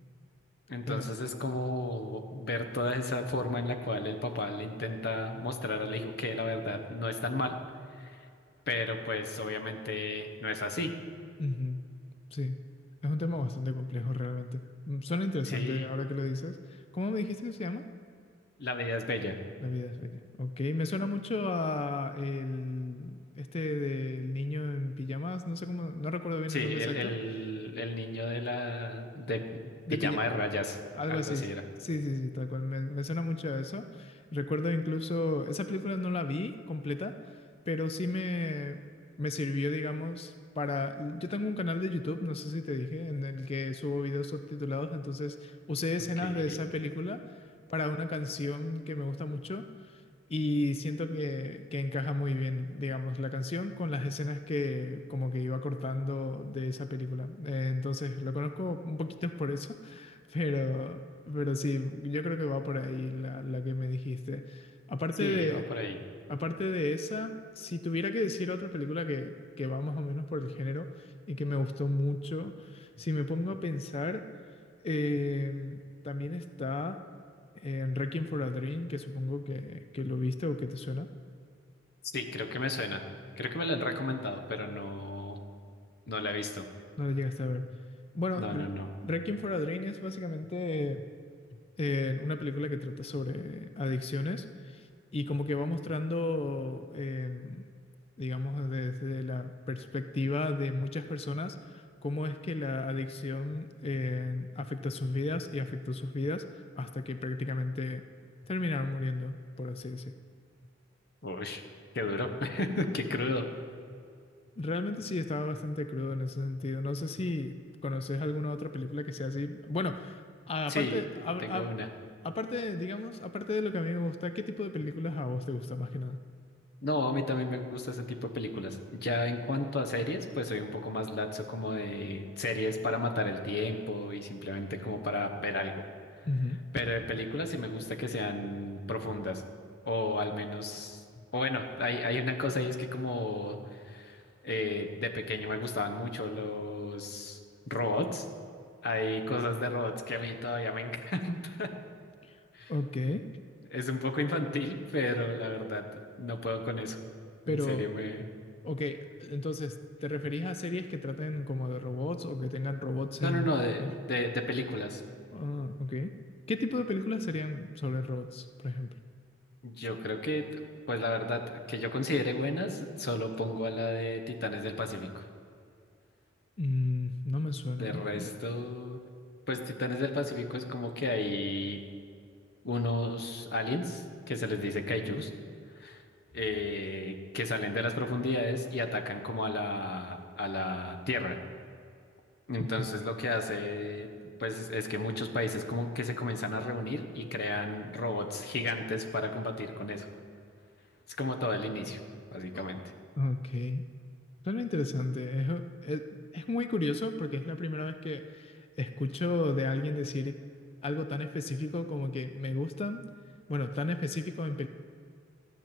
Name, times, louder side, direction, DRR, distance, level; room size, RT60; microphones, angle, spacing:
voice 1, 0.7-7.5 7.9-8.2 8.7-10.9 15.5-15.9 18.6-19.4 26.5-30.8 31.1-31.6 46.2-46.6 65.2-66.0 82.1-83.0 83.4-85.4 86.1-86.6 88.3-88.9 111.2-111.6 111.9-113.5 120.7-121.0 121.4-121.9 126.8-135.7 136.7-139.4 139.8-141.0 141.3-147.4 147.7-148.3 148.8-151.7 152.5-152.7 153.6-155.9 156.2-157.0 157.5-158.2 163.2-163.8 164.1-165.0 169.6-175.3 177.8-179.0 179.5-181.8 182.6-185.3 185.8-186.0 186.3-191.4 192.5-194.1 194.4-200.1 201.2-202.0 202.3-202.8, left 2 dB, 60° left, 7 dB, 1.0 m, -33 dB
voice 2, 11.4-11.8 12.3-12.6 13.0-17.8 19.6-27.1 29.9-30.2 30.9-31.5 31.8-38.8 39.2-50.0 50.3-61.0 61.3-65.7 66.3-74.2 74.8-77.0 77.5-81.1 87.0-87.7 88.1-88.7 89.0-91.0 91.8-94.8 95.1-97.6 98.2-108.0 108.4-110.1 114.6-117.5 117.8-121.7 122.2-126.2 136.2-136.6 152.2-152.4 152.7-153.2 157.5-157.8 158.6-163.9 165.3-166.1 166.5-168.9 176.6-178.3 192.6-192.9 202.5-202.6 203.2-203.8 204.4-206.1 206.3-210.4 210.8-213.0 213.5-214.7, left 2 dB, 30° left, 10 dB, 0.4 m, -33 dB
13.5 x 5.8 x 9.0 m, 2.3 s
head